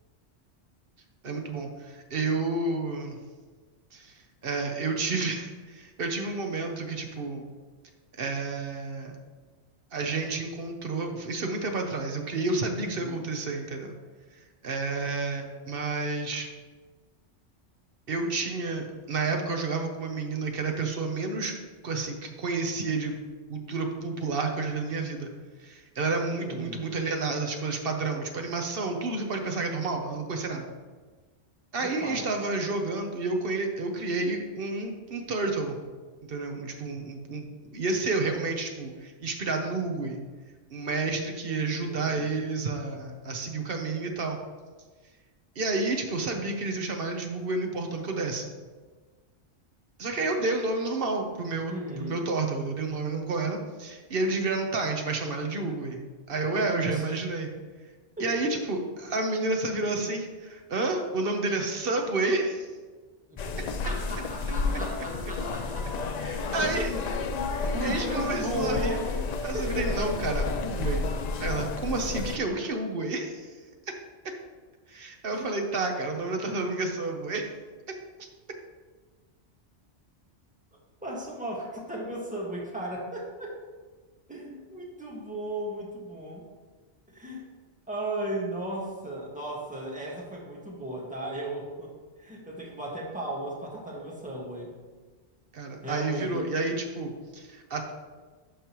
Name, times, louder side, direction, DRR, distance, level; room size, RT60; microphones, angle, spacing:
voice 1, 1.2-3.2 3.9-7.4 8.1-9.1 9.9-13.9 14.6-16.5 18.1-21.5 21.8-23.2 23.5-25.3 25.6-30.6 31.7-35.8 36.3-40.2 40.7-44.4 45.6-48.5 50.0-57.5 58.2-62.7 66.2-66.9 67.5-69.0 69.4-71.1 71.4-73.6 74.9-77.5 95.5-97.9, right 3 dB, 55° right, 4 dB, 1.0 m, -30 dB
voice 2, 12.8-13.2 26.3-26.8 31.8-32.3 41.5-42.3 51.7-52.1 56.8-57.0 58.2-58.3 63.3-63.4 63.8-66.1 66.6-67.0 67.5-69.1 69.5-70.0 75.3-75.5 81.0-83.5 84.3-86.5 87.1-87.4 87.9-91.9 92.2-94.7 95.8-96.4, right 1 dB, 5° right, -4 dB, 1.5 m, -36 dB
sound 1, 63.4-72.4, left 3 dB, 55° left, 0.4 m, -31 dB
11.5 x 5.3 x 3.0 m, 1.4 s
omnidirectional pair, 1.2 m